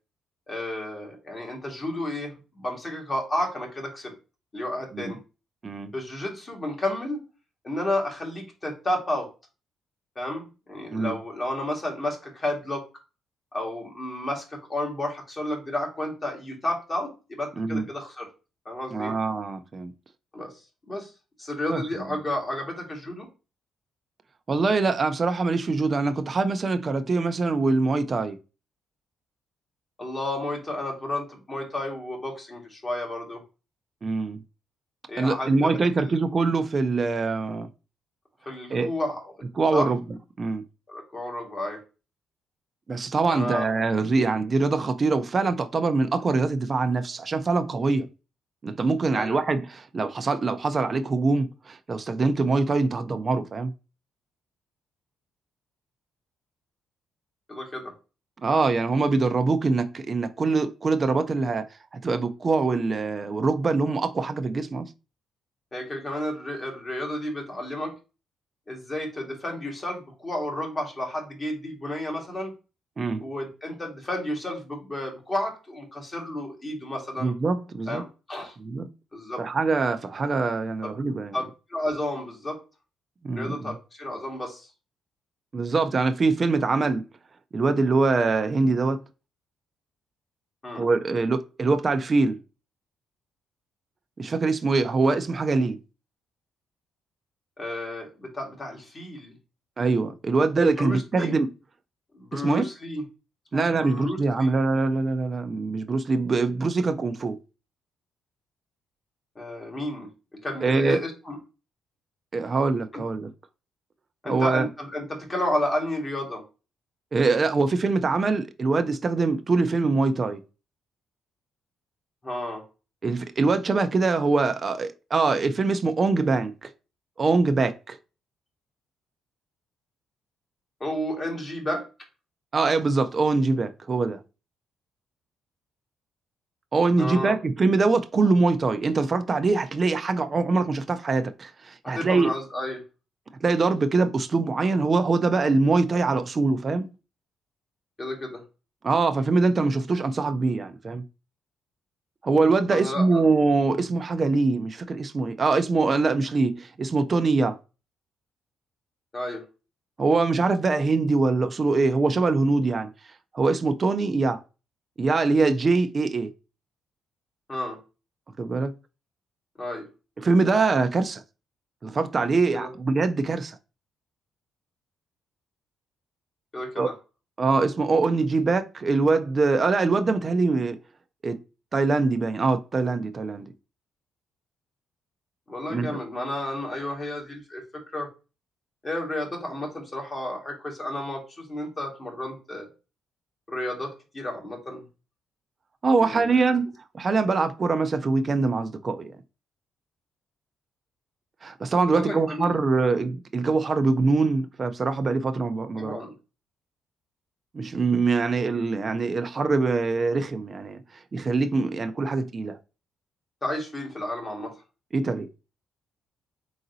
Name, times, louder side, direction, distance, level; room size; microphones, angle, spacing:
voice 1, 0.5-4.1 4.5-5.2 5.9-7.2 7.6-9.3 10.2-12.8 13.5-18.3 18.7-19.1 20.3-21.1 21.4-23.3 30.0-33.4 35.1-36.1 38.5-39.3 39.7-39.9 40.9-41.8 43.3-43.7 49.1-49.4 57.5-57.9 65.7-67.9 68.7-72.5 73.2-77.3 77.9-78.6 79.1-79.4 80.8-80.9 81.3-81.4 81.7-82.6 83.3-84.7 90.6-90.8 97.6-99.3 100.8-101.3 102.1-103.0 103.5-104.5 109.4-110.1 110.4-111.4 112.9-113.0 114.2-116.4 122.2-122.6 130.8-131.8 137.0-137.3 141.8-142.8 148.0-148.4 152.7-153.2 159.1-159.4 167.5-167.8 169.6-169.9 172.5-172.7 176.5-176.9 185.5-187.6 187.9-188.1 188.8-192.7 193.5-194.8 196.0-196.3 201.9-202.6 205.8-206.1 213.4-214.5, left 1 dB, 30° left, 1.7 m, -31 dB
voice 2, 18.9-19.9 21.7-21.8 24.5-28.4 34.0-34.4 35.2-37.7 38.7-38.9 39.6-40.0 40.4-40.6 42.9-48.1 48.6-53.7 58.4-61.6 61.9-64.9 73.0-73.2 77.2-78.0 78.6-78.9 79.4-81.4 83.2-83.8 85.5-87.0 87.5-89.0 90.7-92.4 94.2-95.8 99.8-101.5 102.3-102.7 103.5-107.4 110.6-111.0 112.3-113.3 114.3-114.7 117.1-120.4 123.0-126.7 127.2-128.0 132.5-134.2 136.7-142.3 143.4-146.9 148.8-151.0 152.2-157.5 160.0-162.9 163.3-164.4 165.0-166.3 168.4-168.7 170.2-171.2 171.8-173.6 176.8-176.9 177.4-180.8 181.2-181.4 181.7-183.5 185.7-185.9 195.8-199.2 201.4-206.0 207.5-212.6 214.9-215.3, right 3 dB, 35° right, 0.4 m, -23 dB
3.9 x 3.9 x 2.6 m
cardioid pair, 90°, 0 cm